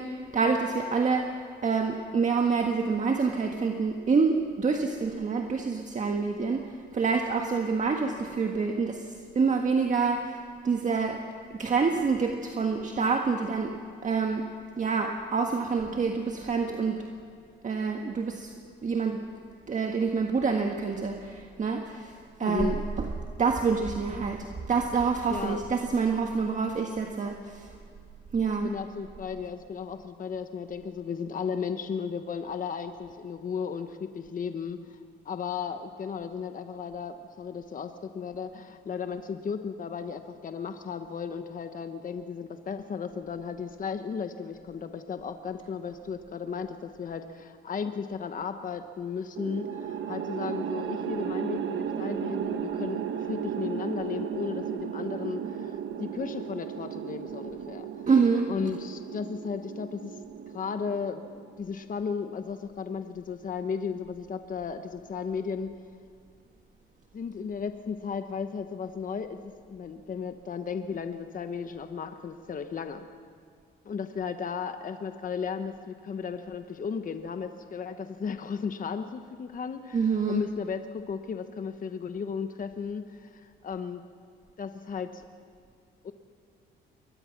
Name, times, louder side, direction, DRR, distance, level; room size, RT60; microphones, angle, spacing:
voice 1, 0.0-11.2 11.5-13.8 14.0-14.5 14.8-17.0 17.6-18.5 18.8-19.2 19.7-23.1 23.4-27.7 28.3-28.7 58.1-58.5 79.9-80.4, right 5 dB, 40° right, 3 dB, 1.6 m, -27 dB
voice 2, 22.4-22.8 25.3-25.6 28.6-35.0 35.2-58.1 58.5-60.2 60.5-61.2 61.6-65.7 67.1-73.1 73.8-84.0 84.6-85.2 86.0-86.1, left 6 dB, 45° left, 8 dB, 1.1 m, -35 dB
sound 1, 49.4-61.7, right 8 dB, 70° right, 1.2 m, -35 dB
23.0 x 19.5 x 6.0 m, 2.2 s
cardioid pair, 90°, 20 cm